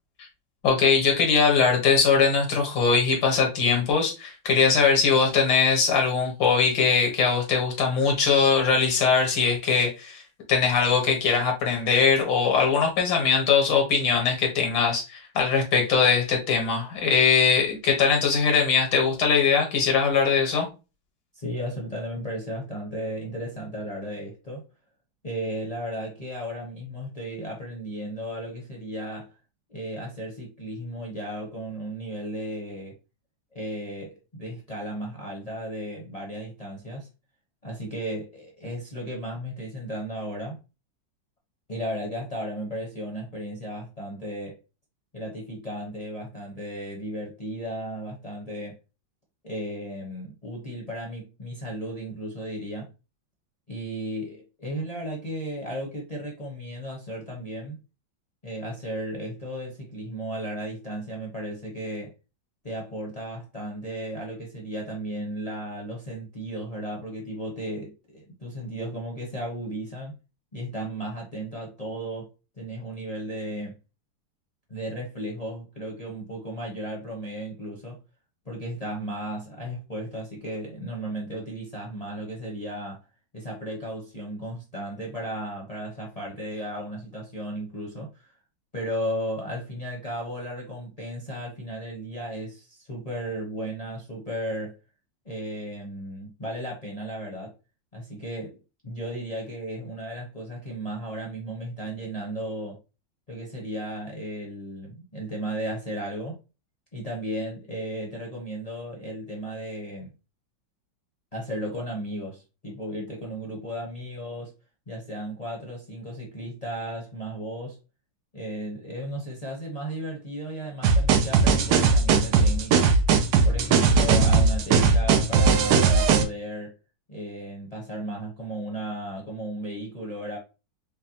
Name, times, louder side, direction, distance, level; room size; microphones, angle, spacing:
voice 1, 0.6-10.2 10.5-20.7, left 5 dB, 75° left, 2.0 m, -21 dB
voice 2, 21.3-24.6 25.2-29.3 29.7-33.0 33.5-37.1 37.6-40.6 41.7-44.6 45.1-48.8 49.4-52.9 53.7-57.8 58.4-62.1 62.6-70.1 70.5-72.3 72.6-73.8 74.7-78.0 78.4-83.0 83.3-88.3 88.7-94.8 95.2-97.5 97.9-98.6 98.8-102.8 103.3-106.4 106.9-110.1 111.3-114.5 114.9-117.8 118.3-123.0 123.4-126.7 127.1-130.4, right 1 dB, 25° left, 0.8 m, -35 dB
sound 1, 120.8-126.2, right 5 dB, 70° right, 1.1 m, -19 dB
5.3 x 2.3 x 2.8 m
omnidirectional pair, 2.1 m